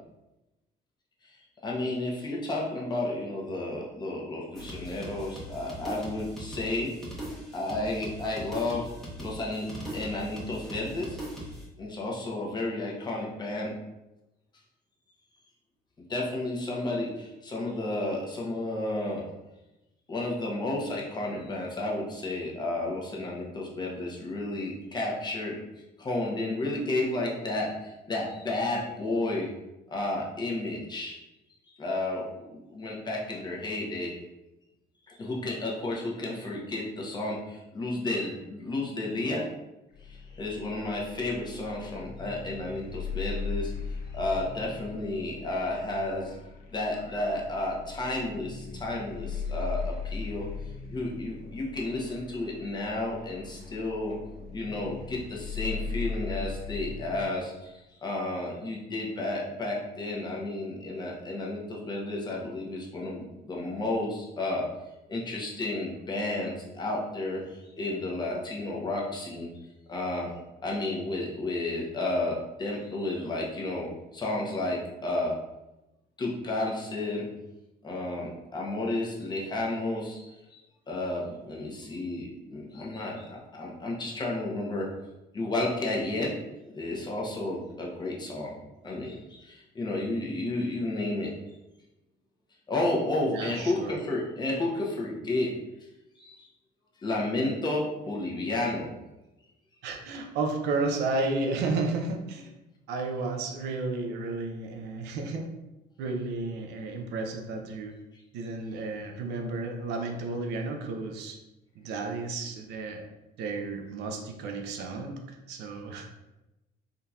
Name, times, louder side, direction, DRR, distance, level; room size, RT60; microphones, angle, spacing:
voice 1, 1.6-6.9 7.5-8.9 9.2-9.7 9.9-11.2 11.8-13.7 16.1-19.2 20.1-25.6 26.0-29.5 29.9-31.2 31.8-32.2 32.5-34.1 35.1-39.5 40.1-43.7 44.1-46.4 46.7-50.5 50.9-54.2 54.5-64.7 65.1-69.5 69.9-70.3 70.6-75.3 76.2-77.3 77.8-80.6 80.9-84.9 85.3-86.3 86.7-88.5 88.8-91.3 92.7-95.5 96.2-96.5 97.0-98.9, left 2 dB, 25° left, -2 dB, 0.8 m, -32 dB
sound 1, 4.5-11.6, equal, ahead, 1.0 m, -41 dB
sound 2, 39.9-57.3, left 5 dB, 65° left, 0.7 m, -38 dB
voice 2, 93.2-93.9 99.8-102.5 102.9-105.5 106.0-107.9 108.3-111.4 111.8-113.1 113.4-116.2, right 3 dB, 85° right, 3 dB, 0.5 m, -32 dB
3.7 x 2.8 x 2.4 m, 0.97 s
cardioid pair, 110°, 17 cm